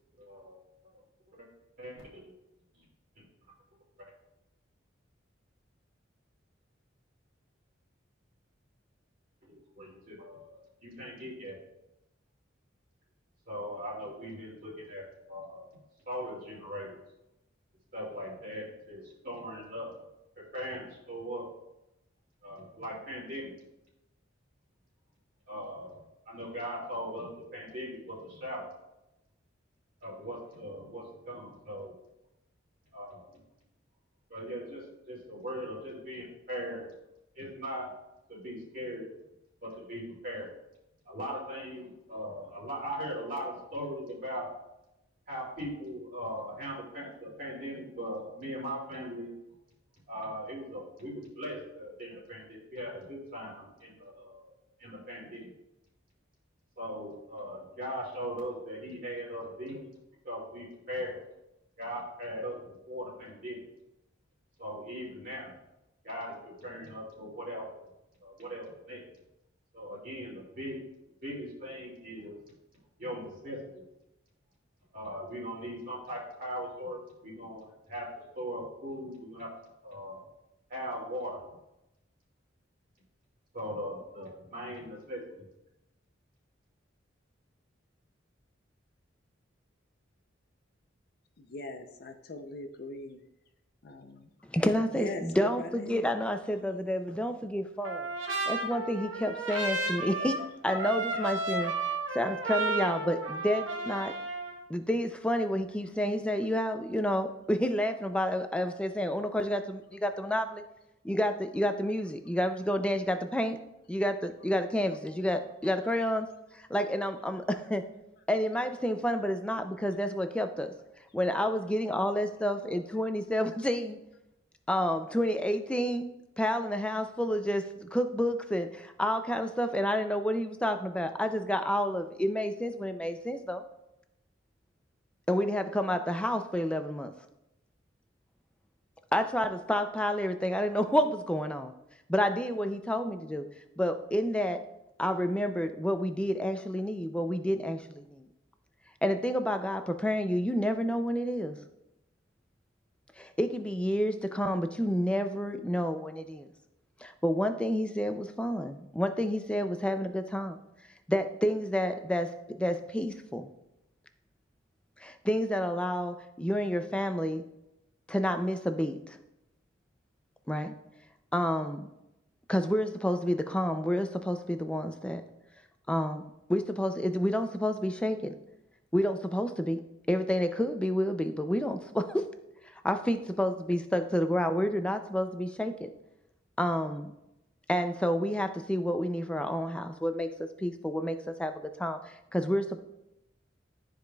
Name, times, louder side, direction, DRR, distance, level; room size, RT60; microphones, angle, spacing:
voice 1, 0.1-1.0 1.3-1.5 1.8-2.3 2.7-2.8 3.2-3.3 4.0-4.1 9.5-11.7 13.5-15.8 16.1-17.0 17.9-19.9 20.4-21.5 22.4-23.5 25.5-26.0 26.2-28.7 30.0-32.0 32.9-33.3 34.3-36.9 37.3-37.9 38.3-39.1 39.6-40.5 41.0-44.5 45.3-49.3 50.1-55.5 56.8-59.9 60.2-61.2 61.8-63.6 64.6-65.6 66.0-67.9 68.2-69.0 69.7-70.8 71.2-72.4 73.0-73.8 74.9-79.5 79.8-80.2 80.7-81.4 83.5-85.4, equal, 45° right, -5 dB, 2.5 m, -40 dB
voice 2, 91.4-93.2 93.8-94.3 94.9-96.1, left 2 dB, 50° left, 6 dB, 0.6 m, -40 dB
voice 3, 94.5-98.1 98.5-101.7 102.1-104.1 104.7-110.6 111.0-113.6 113.9-116.3 116.5-117.8 118.3-120.7 121.1-124.0 124.7-133.6 135.3-137.1 139.1-141.7 142.1-143.5 143.8-144.6 145.0-148.3 149.0-151.6 153.2-156.5 157.0-160.6 161.1-162.3 162.6-163.5 165.0-167.4 168.1-169.2 170.5-170.7 171.3-171.9 172.5-175.2 175.9-176.2 176.5-178.3 178.9-179.8 180.1-182.2 182.6-185.9 186.6-187.1 187.7-190.3 190.6-192.8, equal, 5° left, 7 dB, 0.4 m, -29 dB
Trumpet, 97.8-104.6, right 3 dB, 85° right, 1.1 m, -33 dB
12.5 x 4.9 x 2.3 m, 0.90 s
head